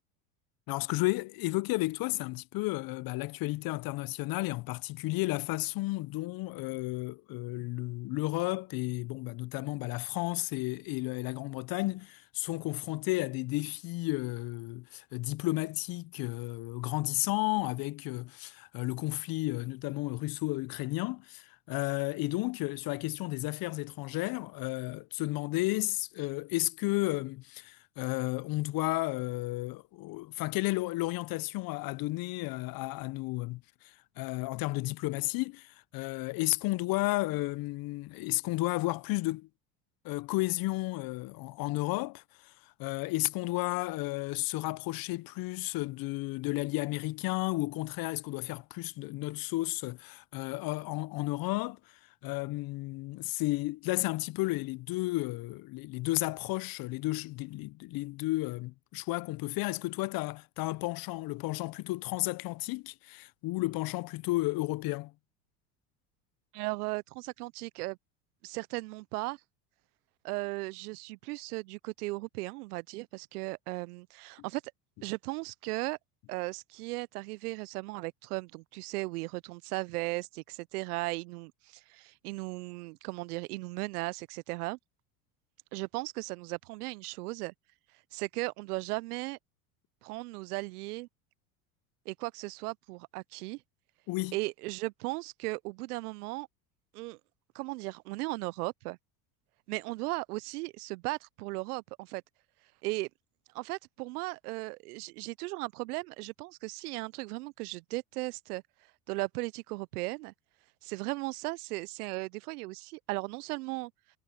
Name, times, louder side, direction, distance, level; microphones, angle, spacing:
voice 1, 0.7-33.6 34.2-39.5 40.0-42.5 42.8-51.8 52.2-65.1 94.1-94.4, left 20 dB, 50° left, 0.8 m, -33 dB
voice 2, 66.5-68.0 68.4-69.4 70.2-74.6 75.0-76.0 76.3-84.8 85.7-87.5 88.1-89.4 90.0-91.1 92.1-93.6 94.3-96.5 96.9-97.2 97.5-99.0 99.7-102.2 102.8-103.1 103.5-108.6 109.1-110.3 110.8-113.9, right 23 dB, 80° right, 0.6 m, -36 dB
hypercardioid pair, 85°, 45 cm